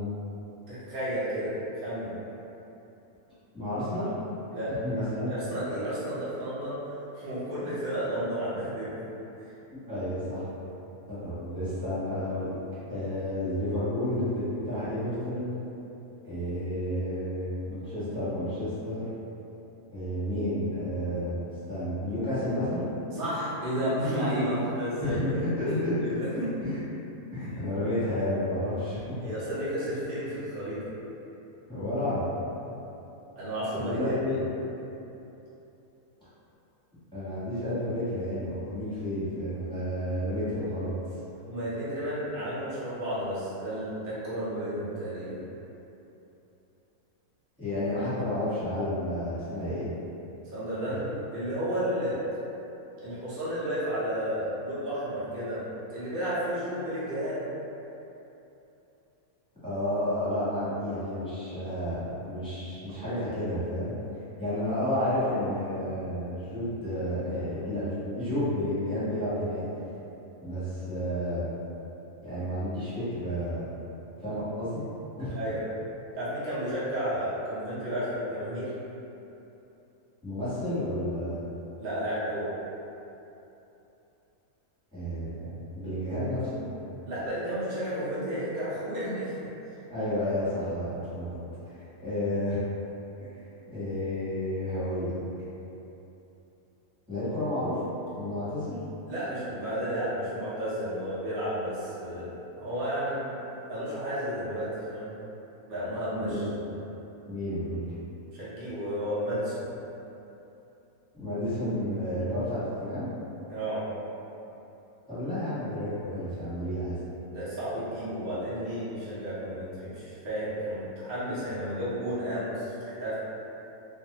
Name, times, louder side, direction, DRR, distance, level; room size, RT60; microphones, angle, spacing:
voice 1, 0.7-1.5 1.8-2.1 4.5-4.7 5.3-9.1 9.4-9.5 23.1-25.3 25.7-25.8 26.0-26.3 29.2-30.9 33.4-34.4 41.5-45.4 50.5-52.2 53.0-55.6 55.9-57.4 75.3-75.6 76.2-78.7 81.8-82.5 87.0-89.5 99.1-102.3 102.6-103.3 103.7-105.1 105.7-106.4 108.3-109.7 113.5-113.8 117.3-123.2, equal, 45° right, -12 dB, 0.8 m, -32 dB
voice 2, 3.5-4.1 4.7-5.3 9.9-10.4 11.1-12.5 12.9-15.5 16.2-19.1 19.9-21.4 21.7-22.9 25.0-26.0 26.3-26.8 27.3-29.1 31.7-32.2 33.7-34.3 37.1-40.9 47.6-49.9 59.6-63.9 64.4-70.0 70.4-71.5 72.2-73.6 74.2-74.8 75.2-75.3 80.2-81.4 84.9-86.6 89.9-91.3 91.6-92.6 93.7-95.2 97.1-97.8 98.1-98.8 106.1-106.7 107.3-107.9 111.1-113.1 115.1-117.0, left 1 dB, 5° left, -15 dB, 1.1 m, -31 dB
2.5 x 2.5 x 2.9 m, 2.9 s
omnidirectional pair, 1.6 m